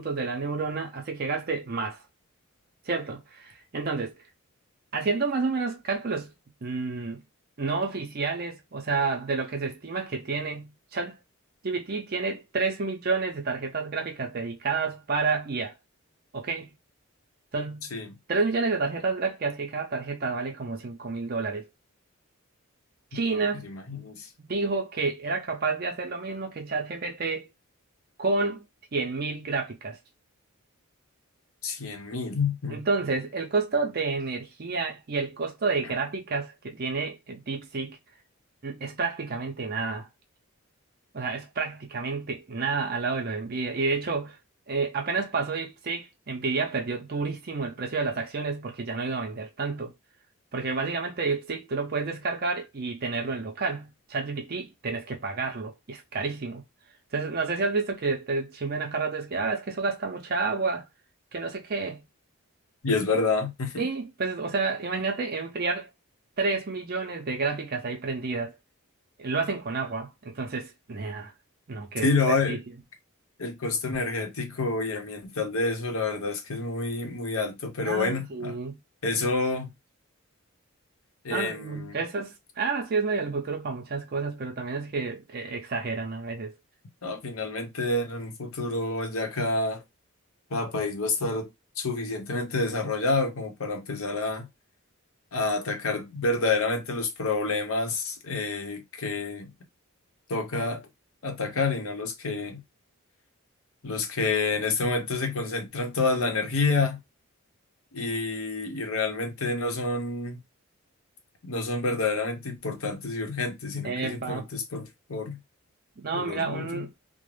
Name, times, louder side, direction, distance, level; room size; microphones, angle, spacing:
voice 1, 0.0-2.0 2.9-4.1 4.9-6.3 6.6-7.2 7.6-11.2 11.6-15.7 16.3-16.7 17.5-17.9 18.3-21.7 23.1-23.7 24.4-27.5 28.2-28.6 28.9-30.0 32.7-38.0 38.6-40.1 41.1-44.4 44.7-49.9 50.5-56.6 57.1-60.8 61.3-62.0 63.8-65.9 66.4-68.5 69.2-71.3 71.7-72.6 77.8-78.8 81.3-86.6 113.8-114.5 116.0-116.9, right 4 dB, 45° right, 0.5 m, -30 dB
voice 2, 23.3-24.3 31.6-32.8 35.8-35.9 62.8-63.9 72.0-72.6 73.4-78.5 79.0-79.7 81.2-82.0 87.0-89.8 90.5-91.5 91.8-94.5 95.3-99.5 100.3-100.8 101.2-102.6 103.8-107.0 107.9-110.4 111.4-115.4 116.1-116.9, left 3 dB, 75° left, 0.8 m, -28 dB
2.5 x 2.0 x 3.1 m
head